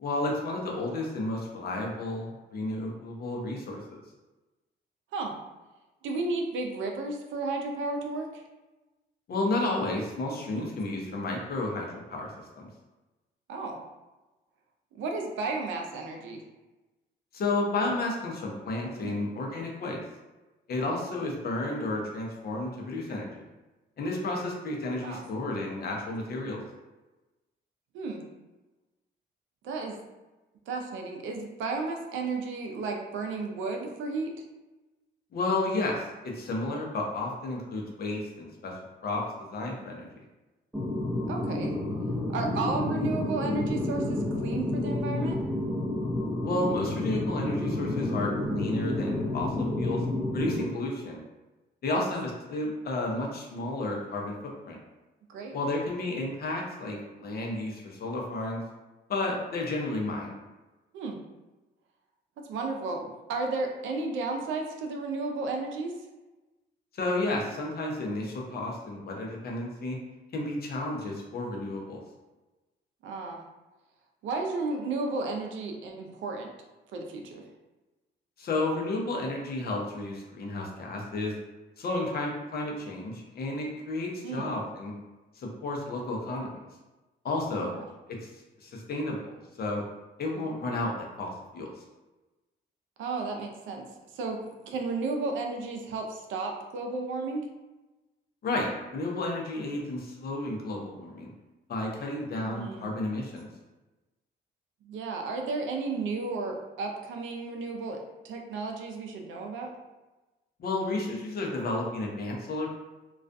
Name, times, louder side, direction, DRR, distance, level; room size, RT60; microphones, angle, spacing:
voice 1, 0.0-4.0 9.3-12.7 17.3-20.0 20.7-23.5 24.0-26.6 35.3-36.1 36.3-38.7 39.0-39.2 39.5-40.1 46.4-50.0 50.3-51.2 51.8-54.3 54.7-54.8 55.5-58.6 59.1-60.3 66.9-70.0 70.3-72.0 78.4-81.3 81.8-84.9 85.3-86.6 87.2-87.7 88.2-88.3 88.6-89.8 90.2-91.8 98.4-101.3 101.7-103.5 110.6-112.8, left 2 dB, 50° left, -1 dB, 0.6 m, -32 dB
voice 2, 6.0-8.4 10.5-10.7 13.5-13.8 14.9-16.4 19.0-19.2 25.0-25.2 27.9-28.2 29.6-30.0 30.7-34.3 41.3-41.7 42.3-45.4 51.9-52.0 55.3-55.5 60.9-61.2 62.5-65.9 73.0-73.4 74.2-76.5 76.9-77.4 84.2-84.5 87.7-87.9 93.0-93.9 94.1-97.5 102.4-102.9 104.8-108.0 108.2-109.7, right 3 dB, 75° right, 2 dB, 0.5 m, -33 dB
sound 1, 40.7-50.6, left 1 dB, 5° right, 0.6 m, -30 dB
2.3 x 2.2 x 2.5 m, 1.1 s
cardioid pair, 90°, 20 cm